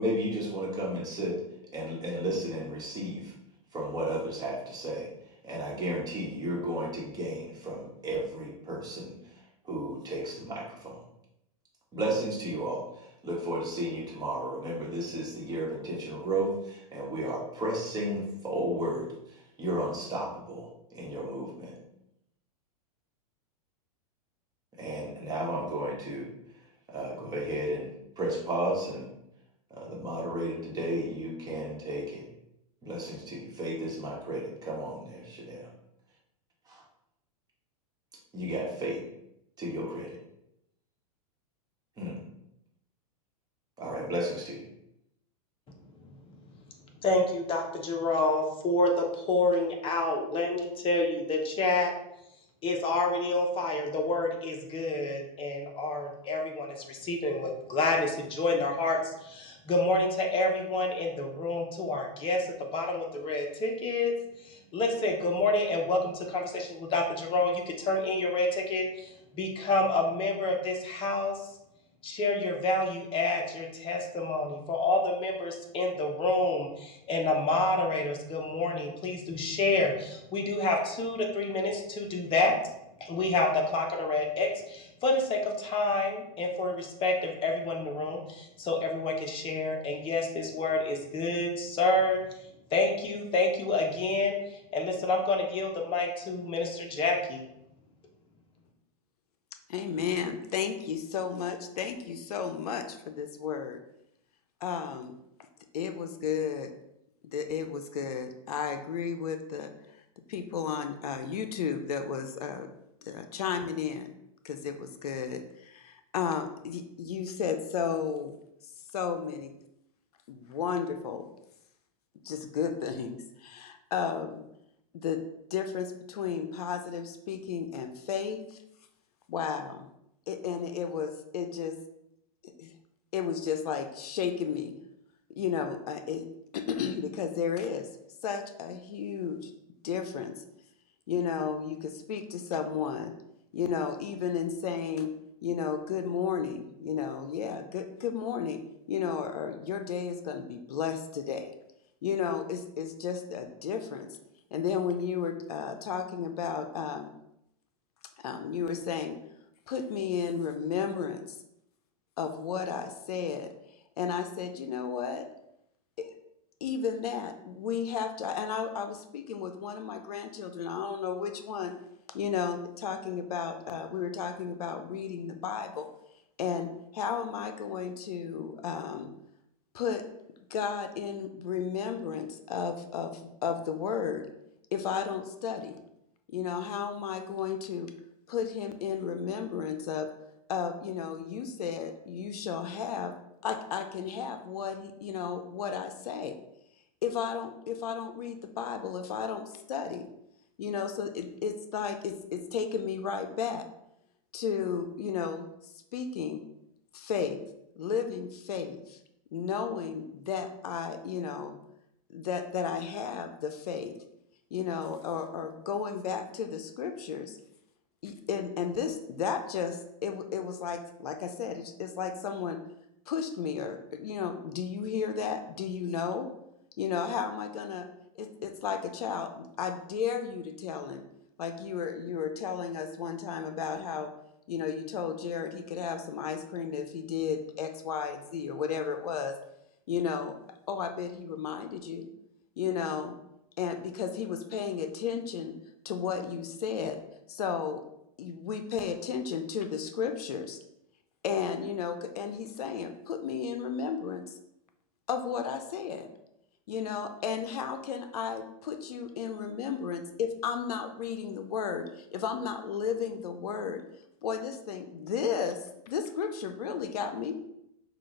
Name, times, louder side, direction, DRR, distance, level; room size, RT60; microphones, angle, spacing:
voice 1, 0.0-1.4 1.7-3.3 3.7-5.1 5.4-9.1 9.6-11.0 11.9-12.8 13.2-19.1 19.6-20.7 20.9-21.8 24.8-26.3 26.9-29.1 29.7-32.3 32.8-35.7 36.7-36.8 38.3-39.0 39.6-40.2 42.0-42.2 43.8-44.6, right 1 dB, 20° right, -2 dB, 1.2 m, -33 dB
voice 2, 47.0-51.9 52.6-64.1 64.4-71.4 72.0-82.6 83.0-92.2 92.7-97.4, left 2 dB, 25° left, 2 dB, 0.8 m, -28 dB
voice 3, 99.7-103.8 104.6-105.2 105.7-106.7 107.3-109.7 110.3-112.7 113.0-114.1 114.4-118.4 118.9-119.5 120.3-121.3 122.2-124.4 124.9-125.2 125.5-128.6 129.3-129.9 130.3-131.8 132.4-132.7 133.1-134.7 135.4-136.2 136.5-137.9 138.2-139.5 139.8-140.3 141.1-143.1 143.5-145.1 145.4-148.6 148.9-151.5 152.0-154.1 154.5-157.1 158.2-159.2 159.7-161.4 162.2-163.5 164.0-165.2 166.0-166.1 166.6-171.7 172.1-175.9 176.4-179.1 179.7-180.0 180.5-184.3 184.7-185.8 186.3-187.9 188.3-190.1 190.5-193.1 193.4-196.3 197.0-200.1 200.6-203.6 204.3-205.5 205.9-206.4 206.9-207.4 207.8-209.0 209.3-211.6 212.1-213.9 214.5-217.4 218.0-222.6 223.1-226.3 226.8-227.9 228.1-231.0 231.4-234.1 234.5-239.4 239.9-240.3 240.7-242.1 242.6-243.1 243.6-245.5 245.8-247.0 247.3-247.8 248.2-250.6 251.2-254.3 255.1-256.1 256.7-263.8 264.2-267.3, left 7 dB, 75° left, 8 dB, 0.5 m, -33 dB
6.0 x 2.4 x 3.1 m, 0.80 s
hypercardioid pair, 115°, 20 cm